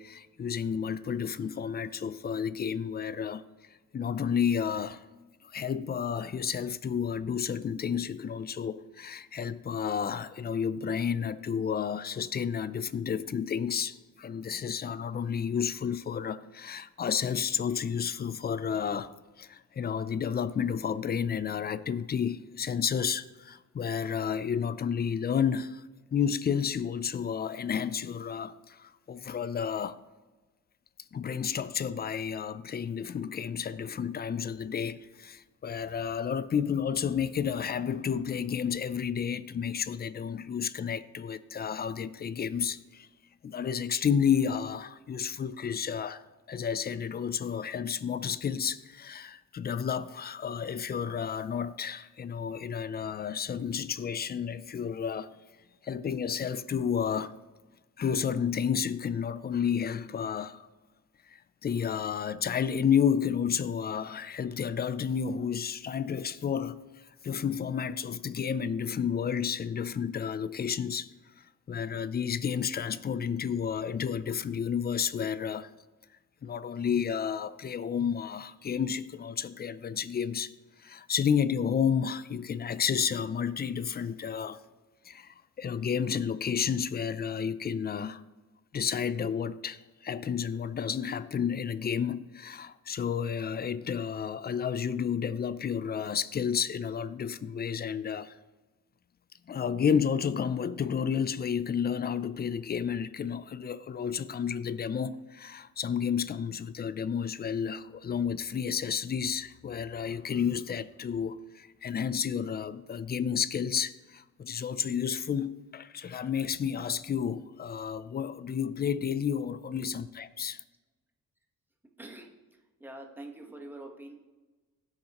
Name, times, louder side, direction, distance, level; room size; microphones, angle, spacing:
voice 1, 0.0-3.4 3.9-5.0 5.4-25.8 26.1-30.0 31.1-43.1 43.4-55.3 55.8-57.4 58.0-60.6 61.3-66.8 67.2-71.1 71.7-75.7 76.4-80.5 80.8-84.6 85.0-88.2 88.7-98.4 99.5-120.6, left 7 dB, 30° left, 0.4 m, -31 dB
voice 2, 122.0-122.3 122.8-124.1, right 1 dB, 5° right, 1.1 m, -44 dB
15.5 x 6.5 x 3.0 m
cardioid pair, 115°, 32 cm